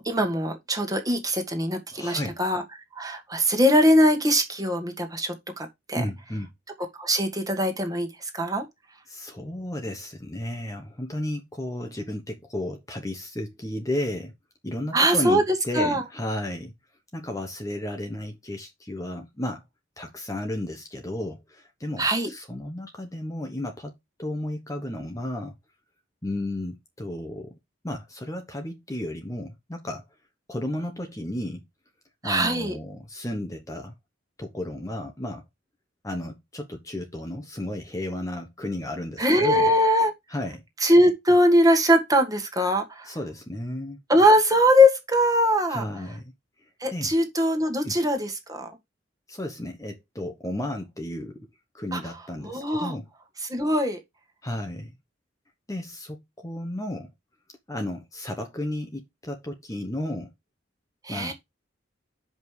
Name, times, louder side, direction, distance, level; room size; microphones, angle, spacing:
voice 1, 0.0-2.6 2.9-6.0 6.9-8.6 14.9-15.4 15.7-16.0 22.0-22.3 32.2-32.7 39.2-40.1 40.8-43.1 44.1-45.8 46.8-48.7 51.9-52.0 52.4-52.9 53.5-54.0 61.0-61.3, equal, 20° right, 1.7 m, -21 dB
voice 2, 1.9-2.4 5.9-6.5 9.1-14.3 14.6-16.7 17.1-19.6 20.0-25.5 26.2-27.6 27.8-30.0 30.5-31.7 32.2-33.9 34.4-35.4 36.0-39.7 40.3-40.6 43.0-44.0 45.7-46.3 46.9-47.1 47.8-48.0 49.3-51.5 51.7-53.1 54.4-55.0 55.7-57.1 57.7-60.3 61.1-61.3, left 1 dB, 15° left, 1.0 m, -33 dB
6.4 x 5.3 x 4.9 m
head